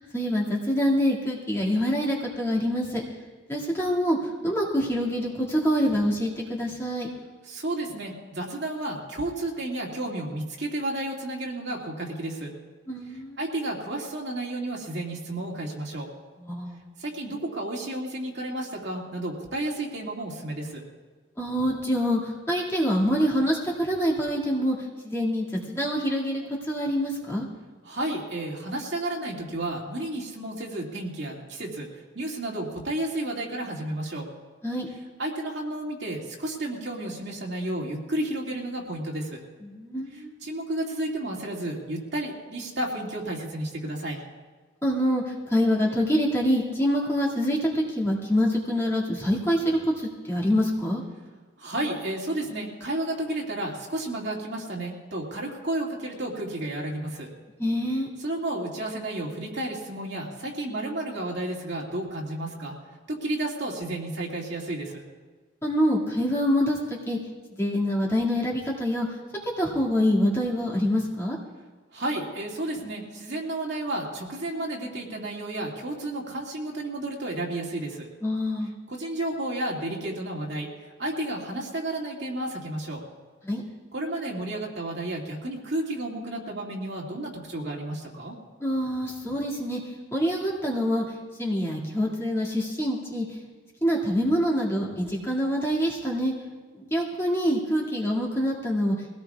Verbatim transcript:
そういえば雑談で空気が和らいだことがあります。雑談をうまく広げるコツがあれば教えてください。そうですね。雑談は共通点や興味を見つけて話題をつなげるのが効果的です。うーん。相手が詳しそうな内容には自然に質問を返しましょう。あ最近どこか美味しいお店に行かれましたかなど答えやすいテーマもおすすめです。あー、じゃあ、相手があまり話したがらない場合でも、自然に雑談を広げるコツはありますか？はい、えー話したがらないときは無理に質問せず天気や季節、ニュースなど答えやすい話題から始めましょう。はい。相手の反応を見て少しでも興味を示した内容をゆっくり広げるのがポイントです。うーん。沈黙が続いても焦らず、ゆったりした雰囲気を大切にしてください。あの、会話が途切れたり、沈黙が続いたときは気まずくならず再開するコツってありますか？はい、えーそうですね。会話が途切れたら少し間が空きましたねと軽く声をかけると空気が和らぎます。えー、その後、打ち合わせ内容を振り返る質問や最近〇〇が話題ですがどう感じますかと切り出すと自然に再開しやすいです。あの、会話を戻すとき、自然な話題の選び方や避けた方がいい話題はありますか？はい、えーそうですね。自然な話題は直前まで出ていた内容や共通の関心事に戻ると選びやすいです。ああ個人情報やデリケートな話題、相手が話したがらないテーマは避けましょー、はい。う。これまで盛り上がった話題や逆に空気が重くなった場面にはどんな特徴がありましたか？ああ、そうですね。盛り上がったのは趣味や共通の出身地、好きな食べ物など身近な話題でしたね。逆に空気が重くなったのは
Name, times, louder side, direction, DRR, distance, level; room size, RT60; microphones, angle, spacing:
voice 1, 0.1-3.0 3.5-7.1 12.9-13.4 16.4-16.8 21.4-24.8 25.0-27.5 34.6-34.9 39.7-40.3 44.8-51.0 57.6-58.1 65.6-67.2 67.6-69.1 69.6-71.4 78.2-78.7 83.4-83.6 88.6-89.8 90.1-91.0 91.4-93.4 93.8-96.3 96.7-98.9, equal, 15° left, -5 dB, 2.3 m, -25 dB
voice 2, 7.5-12.5 13.1-16.1 17.0-20.8 27.8-34.3 35.2-39.4 40.1-44.2 51.6-57.3 58.2-62.8 63.1-65.0 71.9-78.1 78.9-83.0 83.9-88.4, right 1 dB, 65° right, -2 dB, 2.3 m, -32 dB
22.0 x 17.5 x 2.4 m, 1.4 s
head